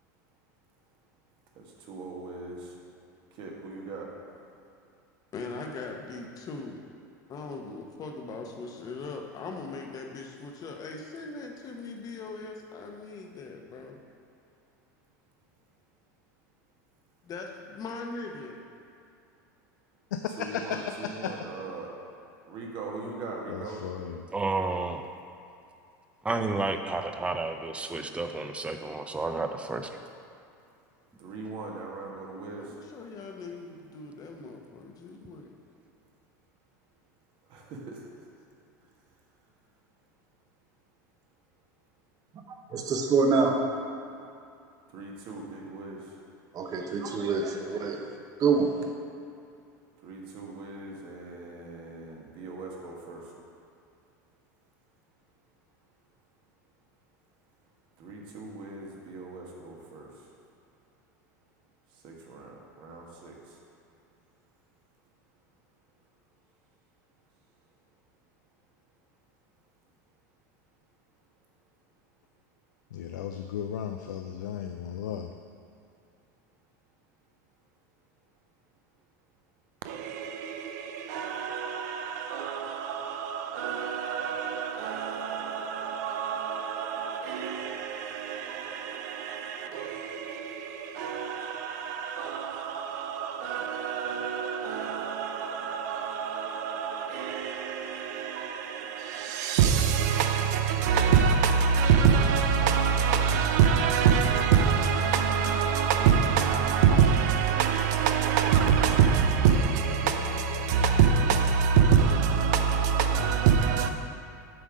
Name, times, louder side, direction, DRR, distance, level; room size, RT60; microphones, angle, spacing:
voice 1, 1.5-2.7 3.4-4.2 20.4-22.0 22.5-23.9 31.2-32.8 37.5-38.1 44.9-46.1 50.0-53.3 58.0-60.1 62.0-63.3, right 3 dB, 55° right, -1 dB, 1.4 m, -41 dB
voice 2, 5.3-6.8 7.3-14.0 17.3-18.6 32.6-35.5, left 3 dB, 40° left, 2 dB, 1.0 m, -40 dB
voice 3, 20.1-21.0 21.2-21.3 23.5-24.2 72.9-75.3, left 8 dB, 85° left, 5 dB, 0.4 m, -35 dB
voice 4, 24.3-25.1 26.2-30.0, right 3 dB, 10° right, 6 dB, 0.6 m, -31 dB
voice 5, 42.7-43.6 46.5-48.0 48.4-48.7, right 4 dB, 40° right, 2 dB, 1.0 m, -25 dB
voice 6, 79.8-113.9, right 7 dB, 75° right, 7 dB, 0.6 m, -25 dB
7.7 x 3.6 x 6.2 m, 2.5 s
hypercardioid pair, 95°, 10 cm